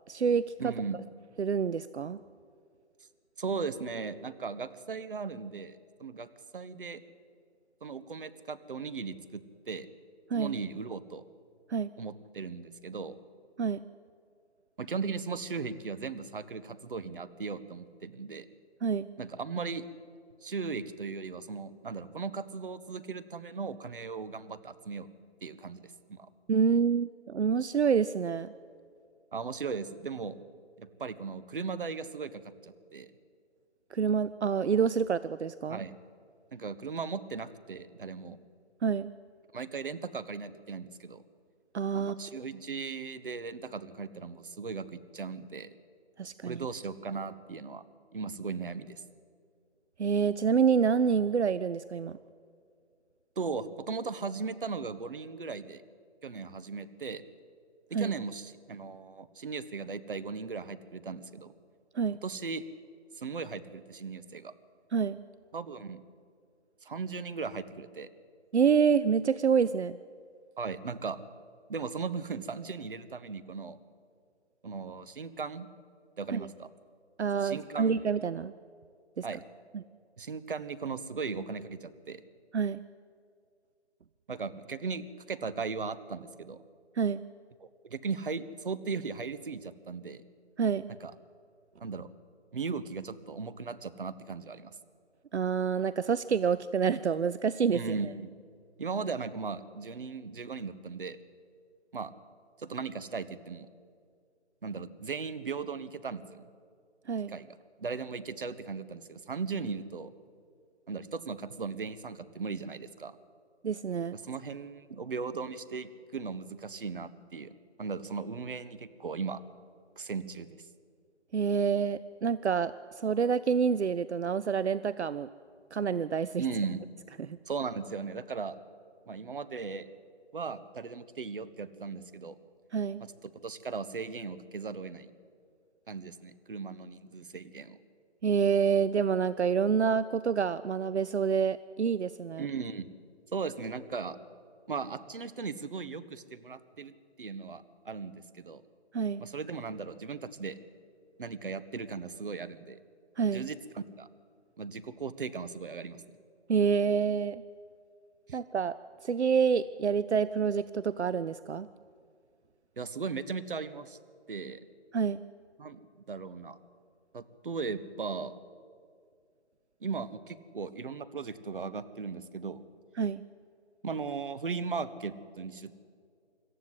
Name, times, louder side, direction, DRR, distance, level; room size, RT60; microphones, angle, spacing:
voice 1, 0.1-0.7 1.4-2.2 10.3-10.5 11.7-11.9 13.6-13.8 18.8-19.1 26.5-28.5 33.9-35.8 38.8-39.1 41.7-42.1 46.2-46.7 50.0-52.2 57.9-58.1 61.9-62.2 64.9-65.2 68.5-70.0 76.3-76.5 77.2-78.5 79.2-79.3 79.7-79.8 82.5-82.8 87.0-87.2 90.6-90.9 95.3-97.8 107.1-107.3 113.6-114.1 121.3-125.3 125.7-126.4 127.2-127.4 132.7-133.0 138.2-142.5 148.9-149.2 153.2-153.4 156.5-157.4 158.3-158.8 159.0-161.7 164.9-165.2 173.0-173.2, right 6 dB, 75° right, 16 dB, 0.6 m, -27 dB
voice 2, 0.6-1.0 3.4-7.0 7.8-9.9 10.3-11.2 12.0-13.2 14.8-18.5 19.2-19.9 20.4-25.1 25.4-25.8 26.1-26.3 29.3-30.4 30.8-33.1 35.7-35.9 36.5-38.4 39.5-41.2 41.9-45.8 46.5-47.8 48.1-49.0 53.4-55.8 56.2-57.2 57.9-61.5 62.2-62.6 63.2-64.5 65.5-66.0 66.8-68.1 70.6-71.2 71.7-73.8 74.6-75.7 76.2-76.7 77.3-78.0 79.2-79.4 80.2-82.2 84.3-86.6 87.6-90.2 90.9-91.1 91.8-92.1 92.5-94.7 97.7-98.3 98.8-101.2 101.9-102.1 102.6-103.7 104.6-106.5 107.3-110.1 110.9-113.2 114.1-117.5 117.8-119.4 120.0-120.6 126.4-126.9 127.5-128.6 129.1-129.9 130.3-132.4 133.0-135.1 135.9-137.8 142.4-142.9 143.3-144.2 144.7-146.9 147.2-148.6 149.2-150.6 151.2-152.8 153.3-154.1 154.6-156.2 158.3-158.4 162.8-164.0 164.3-164.6 165.6-165.8 166.1-166.6 167.1-168.3 169.8-172.6 173.8-175.7, right 5 dB, 50° right, 13 dB, 1.1 m, -37 dB
25.5 x 13.5 x 8.0 m, 2.2 s
figure-of-eight pair, 165°, 34 cm